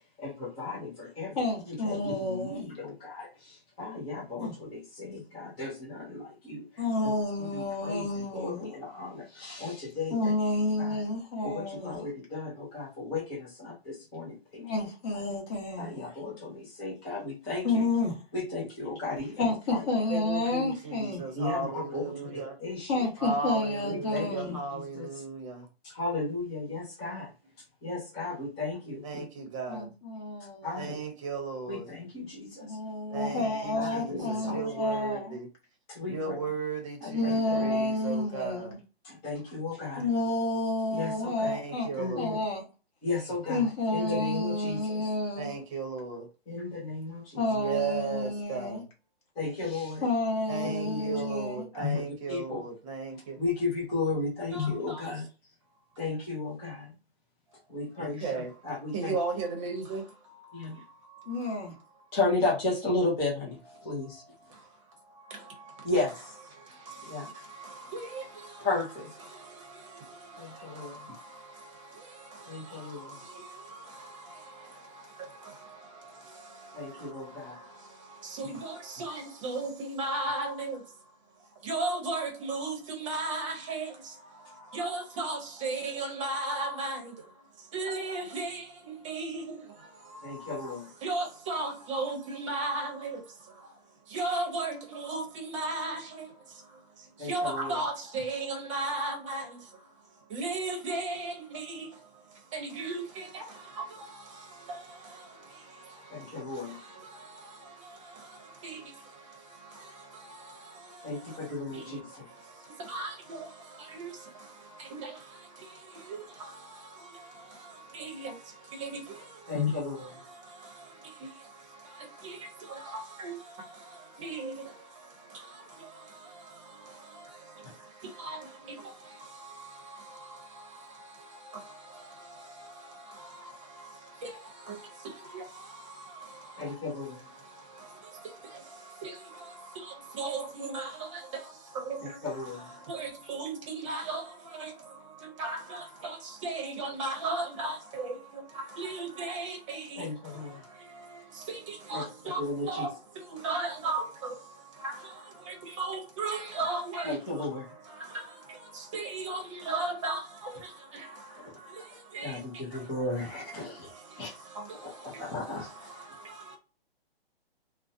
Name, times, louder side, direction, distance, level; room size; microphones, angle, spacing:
voice 1, 0.2-6.6 7.0-7.1 7.4-10.2 10.8-10.9 11.4-14.7 15.8-17.7 18.3-19.4 19.7-19.8 21.3-22.3 22.6-23.1 23.9-25.1 25.8-27.3 27.8-29.2 30.6-31.0 31.7-32.8 33.3-33.4 33.8-34.6 35.9-36.4 37.0-37.8 39.0-40.1 40.9-41.1 41.4-41.5 42.0-42.4 43.0-45.0 46.5-47.4 49.4-50.0 50.8-51.0 51.7-52.6 53.4-55.2 56.0-56.9 57.7-58.2 58.6-59.1 60.5-60.8 62.1-64.2 65.8-66.3 67.1-67.3 68.6-69.1 70.4-71.0 72.5-73.2 76.7-77.6 90.2-90.9 97.2-97.8 106.1-106.8 111.0-112.0 119.5-120.1 136.6-137.2 142.2-142.7 150.0-150.6 151.9-152.0 152.4-152.9 157.0-157.7 162.2-163.9 164.2-164.3 164.8-164.9 165.2-165.9, left 3 dB, 10° left, 0.4 m, -34 dB
voice 2, 1.3-2.6 4.4-4.5 6.8-8.7 10.1-12.1 14.6-16.1 17.6-18.1 19.4-21.3 22.9-24.6 29.7-30.8 32.6-35.4 37.1-38.8 40.0-41.9 42.1-42.6 43.5-45.5 47.3-48.8 50.0-51.6 61.3-61.7, left 2 dB, 25° left, 0.9 m, -30 dB
voice 3, 20.1-22.6 23.2-25.7 29.0-29.9 30.7-31.9 33.1-35.5 36.0-38.8 41.4-42.4 45.4-46.3 47.5-48.9 50.5-53.4 54.5-55.1 58.0-61.5 62.1-62.2 63.8-65.9 66.5-81.0 81.5-166.6, right 3 dB, 30° right, 0.8 m, -38 dB
2.4 x 2.0 x 2.5 m
hypercardioid pair, 155°, 31 cm